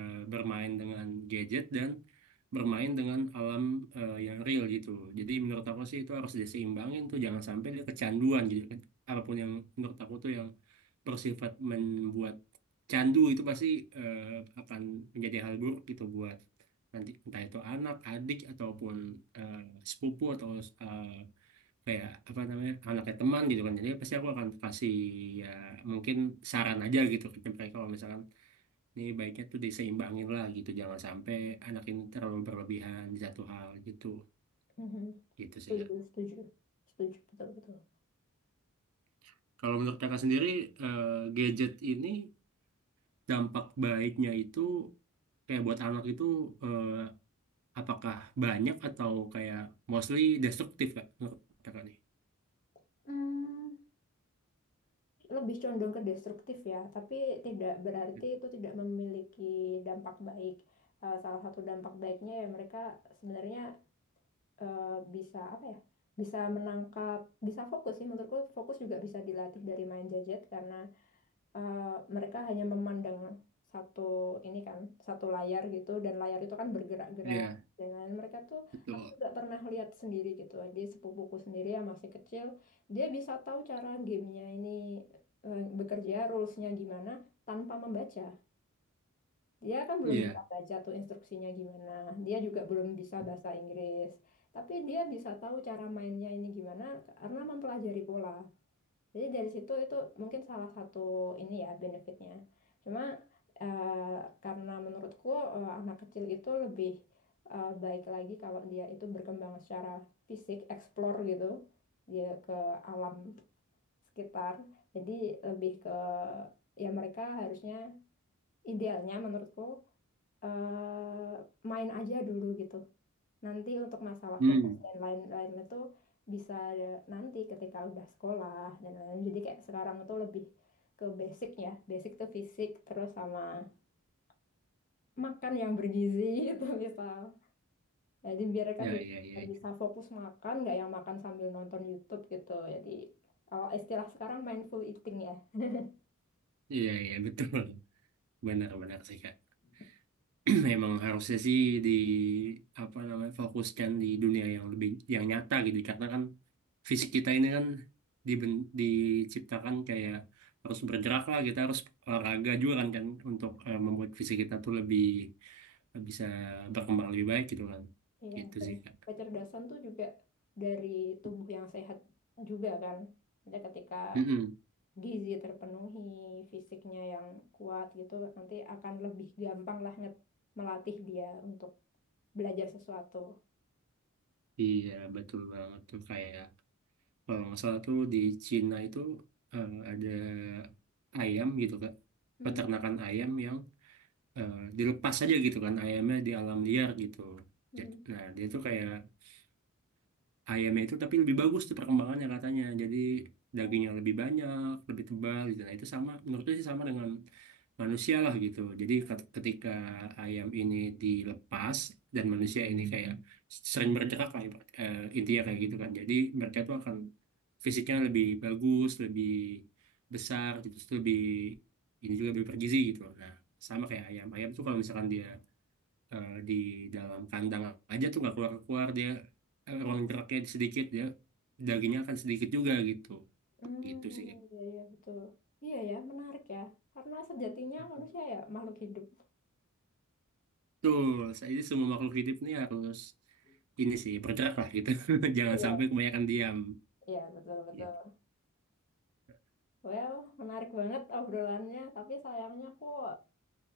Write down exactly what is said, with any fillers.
uh, bermain dengan gadget dan bermain dengan alam uh, yang real gitu. Jadi menurut aku sih itu harus diseimbangin tuh, jangan sampai dia kecanduan gitu. Apapun yang menurut aku tuh yang bersifat membuat candu itu pasti uh, akan menjadi hal buruk gitu buat nanti, entah itu anak, adik ataupun uh, sepupu atau uh, kayak apa namanya anaknya teman gitu kan. Jadi pasti aku akan kasih ya mungkin saran aja gitu ke mereka kalau misalkan ini baiknya tuh diseimbangin lah gitu, jangan sampai anak ini terlalu berlebihan di satu hal gitu. Mm-hmm. Gitu sih. Setuju, setuju, setuju, betul betul. Kalau menurut kakak sendiri uh, gadget ini dampak baiknya itu kayak buat anak itu uh, apakah banyak atau kayak mostly destruktif kak menurut kakak nih? Hmm, lebih condong ke destruktif ya, tapi tidak berarti itu tidak memiliki dampak baik. Uh, salah satu dampak baiknya ya mereka sebenarnya uh, bisa apa ya? bisa menangkap, bisa fokus sih, menurutku fokus juga bisa dilatih dari main gadget karena uh, mereka hanya memandang satu ini kan, satu layar gitu, dan layar itu kan bergerak-gerak. Yeah. Dan mereka tuh aku nggak pernah lihat sendiri gitu. Jadi sepupuku sendiri yang masih kecil, dia bisa tahu cara gamenya ini uh, bekerja, rulesnya gimana tanpa membaca. Dia kan belum yeah. bisa baca tuh instruksinya gimana. Dia juga belum bisa bahasa Inggris. Tapi dia bisa tahu cara mainnya ini gimana karena mempelajari pola. Jadi dari situ itu mungkin salah satu ini ya benefitnya. Cuma uh, karena menurutku uh, anak kecil itu lebih uh, baik lagi kalau dia itu berkembang secara fisik, explore gitu, dia ke alam sekitar. Jadi lebih ke ya mereka harusnya idealnya menurutku uh, main aja dulu gitu. Nanti untuk masalah fokus hmm. dan lain-lain itu bisa nanti ketika udah sekolah dan lain-lain. Jadi kayak sekarang itu lebih ke basic ya, basic tuh fisik, terus sama makan yang bergizi itu misal. Jadi biar kan ya, ya, ya. bisa fokus makan, nggak yang makan sambil nonton YouTube gitu. Jadi kalau istilah sekarang mindful eating ya. Iya iya betul, benar-benar sih kak. Memang harusnya sih di apa namanya fokuskan di dunia yang lebih yang nyata gitu, karena kan fisik kita ini kan diben, diciptakan kayak harus bergerak lah, kita harus olahraga juga kan kan untuk uh, membuat fisik kita tuh lebih bisa berkembang lebih baik gitu kan. Iya, gitu sih kak. Kecerdasan tuh juga dari tubuh yang sehat juga kan. Jadi ketika mm-hmm. gizi terpenuhi, fisiknya yang kuat gitu, nanti akan lebih gampang lah melatih dia untuk belajar sesuatu. Iya betul banget tuh, kayak kalau nggak salah tuh di Cina itu uh, ada ayam gitu kan, peternakan ayam yang uh, dilepas aja gitu kan ayamnya di alam liar gitu. Hmm. Nah dia tuh kayak ayamnya itu tapi lebih bagus tuh perkembangannya katanya, jadi dagingnya lebih banyak, lebih tebal gitu. Nah itu sama, menurutnya sih sama dengan manusia lah gitu. Jadi ketika ayam ini dilepas dan manusia ini kayak sering bergerak lah uh, intinya kayak gitu kan. Jadi mereka tuh akan fisiknya lebih bagus, lebih besar gitu, lebih ini juga lebih bergizi gitu. Nah sama kayak ayam, ayam tuh kalau misalkan dia uh, di dalam kandang aja tuh nggak keluar-keluar, dia uh, ruang geraknya sedikit, dia dagingnya akan sedikit juga gitu. Hmm, gitu sih. Iya, iya betul. Iya ya, menarik ya. Karena sejatinya manusia ya makhluk hidup. Tuh, saya semua makhluk hidup nih harus ini sih bergerak lah gitu. Jangan iya. sampai kebanyakan diam. Iya betul betul. Ya. Well, menarik banget obrolannya, tapi sayangnya kok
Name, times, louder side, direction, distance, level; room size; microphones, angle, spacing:
voice 1, 0.0-2.0 2.5-10.5 11.1-12.4 12.9-16.4 16.9-21.3 21.9-28.2 29.0-34.2 35.4-35.7 39.6-42.3 43.3-44.9 45.5-47.1 47.8-51.3 51.6-51.9 77.2-77.6 78.9-79.1 90.0-90.3 124.4-124.8 138.8-139.5 146.7-147.8 148.4-149.3 150.5-156.3 156.8-157.8 158.2-160.3 160.6-167.9 168.4-168.8 174.1-174.5 184.6-186.5 187.3-189.2 189.5-190.7 191.1-191.9 192.4-194.0 194.4-197.4 197.8-199.4 200.5-213.2 213.5-217.1 217.6-219.6 220.1-221.5 222.0-223.4 223.6-225.4 226.1-229.3 229.7-231.1 231.6-233.2 233.8-234.4 240.8-243.1 243.8-246.8 247.7-247.9, right 6 dB, 80° right, 0.4 m, -33 dB
voice 2, 34.8-35.2 35.7-36.5 37.0-37.8 53.0-53.8 55.3-60.6 61.0-63.8 64.6-65.8 66.2-70.9 71.5-73.4 73.7-77.5 77.8-78.8 79.2-82.6 82.9-85.1 85.4-88.4 89.6-94.2 94.5-98.5 99.1-102.4 102.9-103.2 103.6-107.0 107.5-111.7 112.1-113.4 114.2-118.0 118.6-119.8 120.4-122.9 123.4-124.4 124.8-125.9 126.3-130.5 131.0-133.7 135.2-137.3 138.2-139.0 139.4-143.1 143.5-145.9 163.7-163.8 168.2-168.8 169.1-170.2 170.6-172.0 172.4-173.1 173.5-174.2 175.0-180.2 180.6-181.7 182.3-183.3 192.4-192.6 197.7-198.0 203.6-203.8 233.6-235.3 235.6-239.1 245.5-245.8 247.1-248.1 249.8-253.2, left 4 dB, 40° left, 0.6 m, -38 dB
2.3 x 2.2 x 4.0 m
head